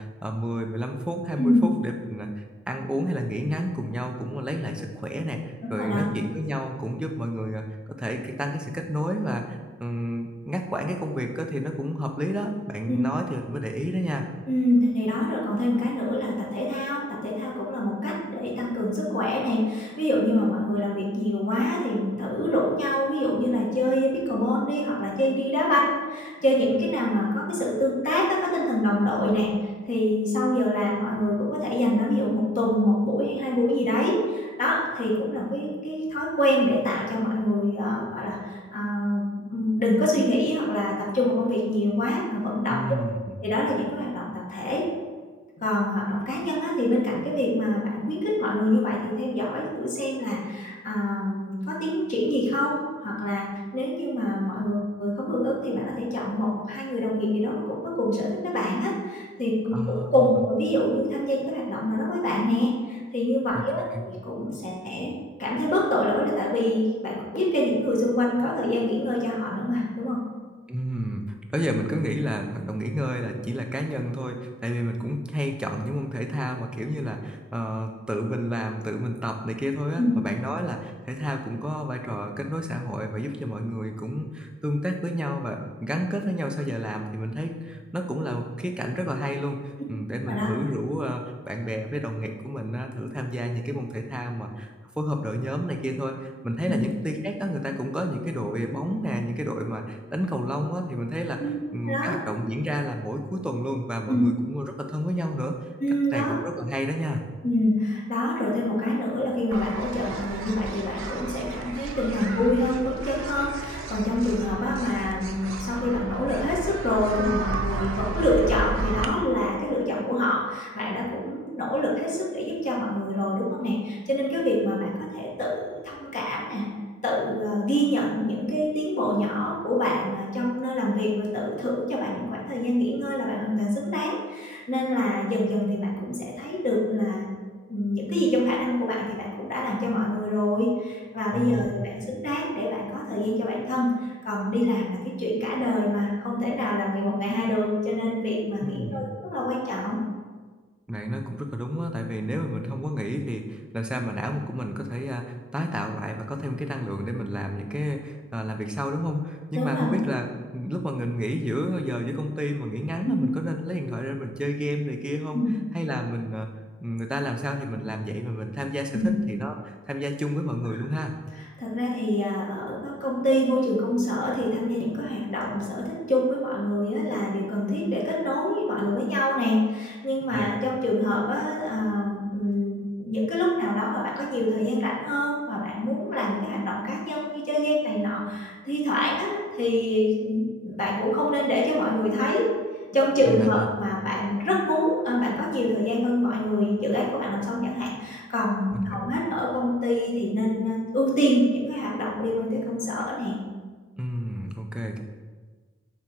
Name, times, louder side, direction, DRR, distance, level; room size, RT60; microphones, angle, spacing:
voice 1, 0.0-5.4 5.7-7.6 8.0-14.3 42.7-43.4 59.7-60.3 63.5-64.0 70.7-94.7 95.0-105.6 106.1-107.2 141.3-141.7 142.1-142.2 148.6-149.0 150.9-160.3 160.5-165.4 165.7-166.5 166.8-171.1 180.4-180.6 193.3-193.7 198.7-199.1 204.0-205.0, equal, 5° right, 3 dB, 0.5 m, -30 dB
voice 2, 14.5-43.0 43.4-44.8 45.6-53.5 53.7-65.1 65.4-70.2 80.0-80.1 90.3-90.5 96.7-96.8 101.4-101.5 101.8-102.2 104.1-104.2 105.8-106.4 107.4-126.6 127.0-137.3 137.7-150.0 159.5-160.0 163.0-163.2 165.3-165.5 168.9-169.1 171.6-192.5 192.9-203.4, left 1 dB, 40° left, -4 dB, 1.1 m, -26 dB
sound 1, 109.5-119.0, right 3 dB, 70° right, 0.5 m, -33 dB
7.1 x 2.9 x 4.5 m, 1.4 s
head